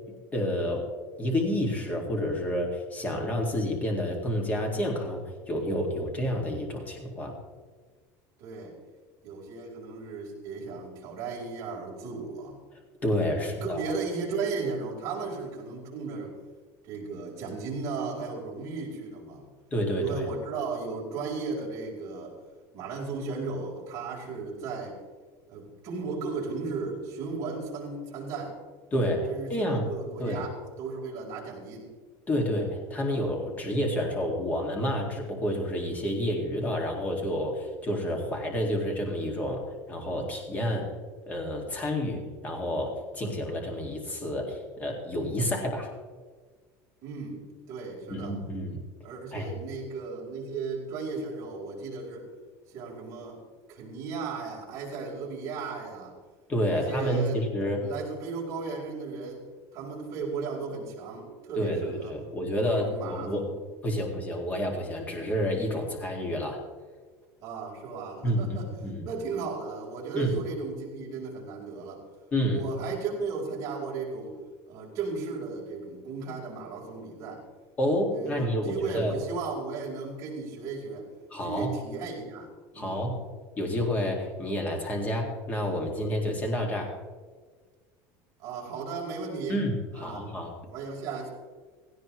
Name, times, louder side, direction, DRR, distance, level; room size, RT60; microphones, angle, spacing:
voice 1, 0.3-0.9 1.2-5.2 5.5-7.4 13.0-13.8 19.7-20.2 28.9-29.9 30.2-30.5 32.3-40.9 41.3-45.9 48.1-48.8 49.3-49.5 56.5-57.9 61.6-63.5 63.8-66.6 68.2-68.6 68.8-69.1 70.2-70.3 72.3-72.6 77.8-79.1 81.3-81.7 82.7-83.2 83.6-86.9 89.5-90.6, equal, 15° left, 1 dB, 2.1 m, -29 dB
voice 2, 8.4-8.8 9.2-12.6 13.4-16.4 16.8-19.4 20.0-22.4 22.7-25.0 25.5-28.6 29.3-30.5 30.8-31.9 47.0-48.4 49.0-52.3 52.7-53.4 53.7-56.1 56.7-57.4 57.8-59.4 59.7-62.2 62.6-63.6 63.8-64.1 67.4-68.7 69.0-72.0 72.4-74.4 74.7-77.5 78.1-81.1 81.4-83.1 88.4-89.6 89.9-90.3 90.7-91.3, right 4 dB, 35° right, -4 dB, 4.6 m, -35 dB
17.0 x 16.0 x 3.2 m, 1.5 s
cardioid pair, 175°, 9 cm